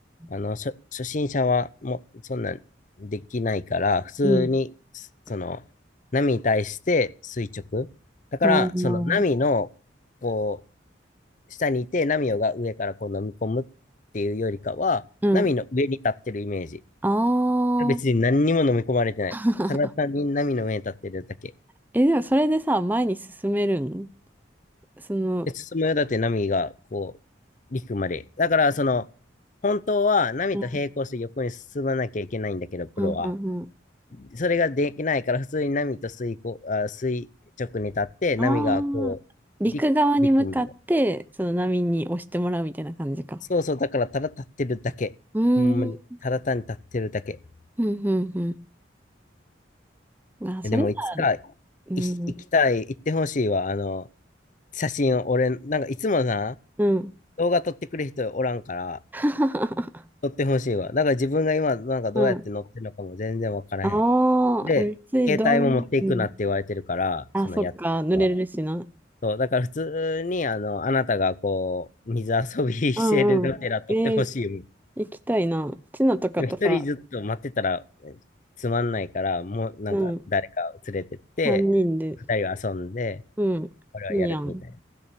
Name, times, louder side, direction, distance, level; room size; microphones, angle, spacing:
voice 1, 0.3-2.0 2.3-2.6 3.0-5.6 6.1-7.9 8.4-9.7 10.2-10.6 11.6-13.6 14.1-15.0 15.3-16.8 17.8-19.3 19.7-21.5 25.5-27.1 27.7-29.1 29.6-33.3 34.1-37.3 37.6-39.2 40.4-40.5 43.5-45.1 45.6-46.0 46.2-47.4 50.6-51.4 52.0-52.1 52.5-54.0 54.7-56.6 57.4-59.0 60.2-64.0 64.6-64.8 65.3-67.7 68.1-68.3 69.2-73.8 74.2-74.6 76.4-78.1 78.6-81.1 81.4-81.6 82.3-83.2 83.9-84.5, left 3 dB, 40° left, 0.6 m, -25 dB
voice 2, 8.4-9.2 15.2-15.5 17.0-18.0 19.3-19.8 21.9-24.1 25.1-25.5 30.5-30.8 33.0-33.7 38.4-39.1 39.6-43.4 45.3-46.0 47.8-48.5 50.4-51.2 51.9-52.3 56.8-57.1 59.1-59.9 62.2-62.4 63.8-66.3 67.3-68.9 73.0-73.5 73.9-74.3 75.0-76.8 79.9-80.2 81.4-82.2 83.4-83.7 84.1-84.6, right 1 dB, 10° right, 0.6 m, -24 dB
15.5 x 7.0 x 8.3 m
head